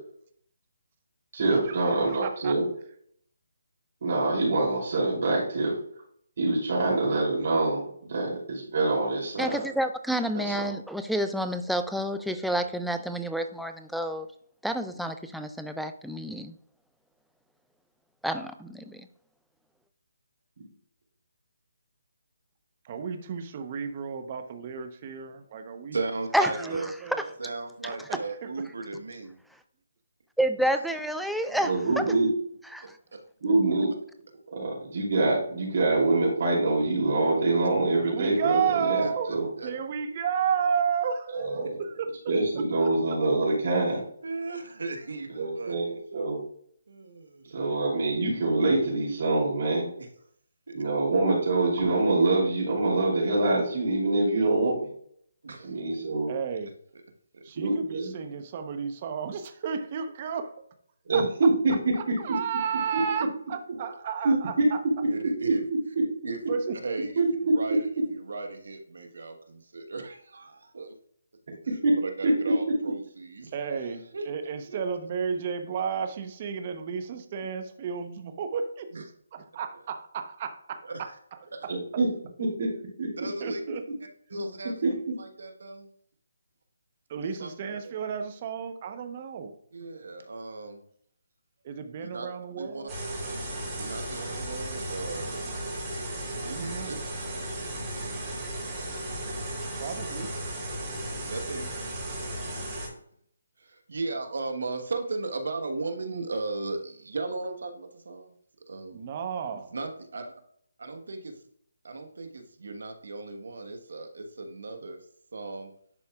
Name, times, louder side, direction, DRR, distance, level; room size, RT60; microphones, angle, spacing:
voice 1, 1.3-2.7 4.0-5.8 6.4-9.6 10.3-10.6 31.6-32.3 33.4-33.9 34.5-39.5 41.3-41.8 42.3-44.0 45.4-46.4 47.4-49.9 50.7-54.9 55.6-56.3 57.5-58.1 61.0-62.1 62.9-63.0 64.2-64.7 67.1-67.5 71.8-71.9 81.7-82.1 82.4-82.7 83.0-83.1 84.3-84.4 84.8-84.9, right 2 dB, 55° right, -4 dB, 2.9 m, -25 dB
voice 2, 2.1-2.5 22.8-26.0 26.6-27.3 28.1-28.5 31.4-31.8 38.0-39.3 39.6-41.5 41.8-42.4 42.8-42.9 56.3-56.7 57.4-60.5 61.1-61.2 62.2-64.8 66.5-66.7 73.5-78.9 79.3-80.9 83.4-83.8 87.1-89.5 91.6-92.9 96.4-97.0 99.8-100.3 108.9-109.7, right 7 dB, 35° right, 8 dB, 0.8 m, -32 dB
voice 3, 9.4-14.3 14.6-16.5 18.2-19.1 26.3-26.5 27.8-27.9 30.4-31.7 32.7-33.0, right 1 dB, ahead, 7 dB, 0.3 m, -29 dB
voice 4, 25.9-26.9 27.4-29.4 30.6-30.7 33.1-33.2 39.0-39.7 44.2-45.8 46.9-47.5 50.0-50.1 50.7-50.8 55.4-55.7 57.3-57.4 65.1-65.6 66.2-66.4 66.8-67.2 67.5-70.9 72.0-75.4 78.9-79.0 80.8-81.2 81.5-81.7 83.1-83.6 84.3-84.7 85.2-85.9 87.2-87.9 89.7-90.8 92.0-92.3 92.6-92.9 93.7-95.4 96.4-97.0 101.3-101.7 103.6-108.3 108.7-109.0 109.7-110.3 110.8-111.4 111.8-115.0 115.3-115.7, right 3 dB, 70° right, 5 dB, 1.2 m, -36 dB
sound 1, 92.9-102.9, right 1 dB, 20° right, 2.6 m, -35 dB
10.5 x 4.2 x 2.4 m, 0.63 s
hypercardioid pair, 160°, 0 cm